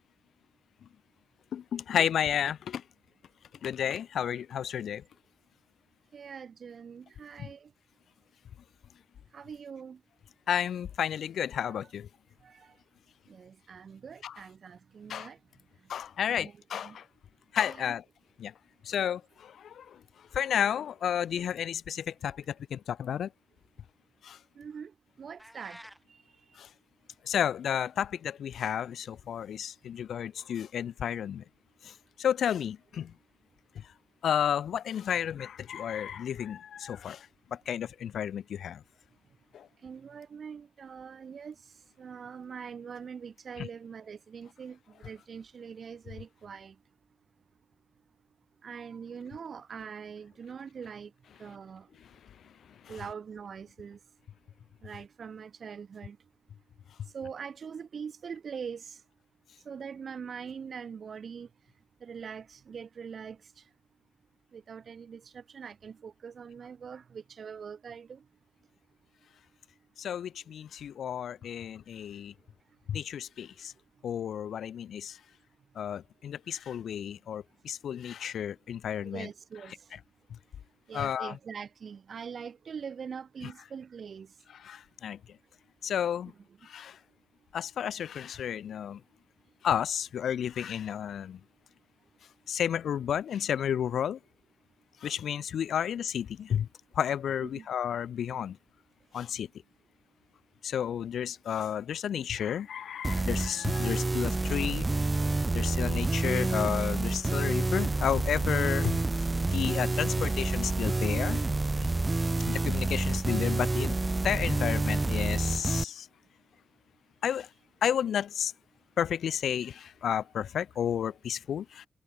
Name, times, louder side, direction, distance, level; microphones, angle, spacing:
voice 1, 1.5-2.8 3.6-5.0 7.4-7.5 10.5-12.1 14.2-14.4 15.1-15.3 15.9-17.1 17.5-18.0 18.4-18.5 18.8-23.3 24.2-24.4 26.5-26.7 27.2-31.4 31.8-33.1 33.7-33.9 34.2-38.8 39.5-39.7 43.6-43.7 52.0-53.0 70.0-72.3 72.9-73.7 74.0-75.2 75.7-79.3 79.9-80.0 80.3-80.4 80.9-81.4 83.4-83.5 84.5-85.4 85.8-86.3 86.6-87.0 87.5-89.0 89.6-91.4 92.5-94.2 95.0-96.7 96.9-98.6 99.1-99.5 100.6-104.9 105.5-109.0 109.5-111.4 111.8-111.9 112.4-114.0 114.2-116.1 117.2-117.5 117.8-118.5 119.0-121.9, left 9 dB, 75° left, 0.6 m, -32 dB
voice 2, 6.1-7.7 9.3-10.0 11.6-11.8 12.4-12.7 13.3-15.4 16.3-16.5 16.8-17.0 17.7-17.9 24.6-24.9 25.2-25.8 39.8-41.5 42.0-44.8 45.0-46.7 48.6-51.1 51.4-51.9 52.9-54.0 54.8-56.2 57.1-59.0 59.7-61.5 62.0-63.4 64.5-68.2 79.0-79.7 80.9-84.3 97.4-97.7, right 6 dB, 60° right, 4.8 m, -43 dB
sound 1, 25.4-26.0, equal, ahead, 4.8 m, -49 dB
sound 2, 103.0-115.8, right 2 dB, 25° right, 0.9 m, -28 dB
cardioid pair, 75°, 0 cm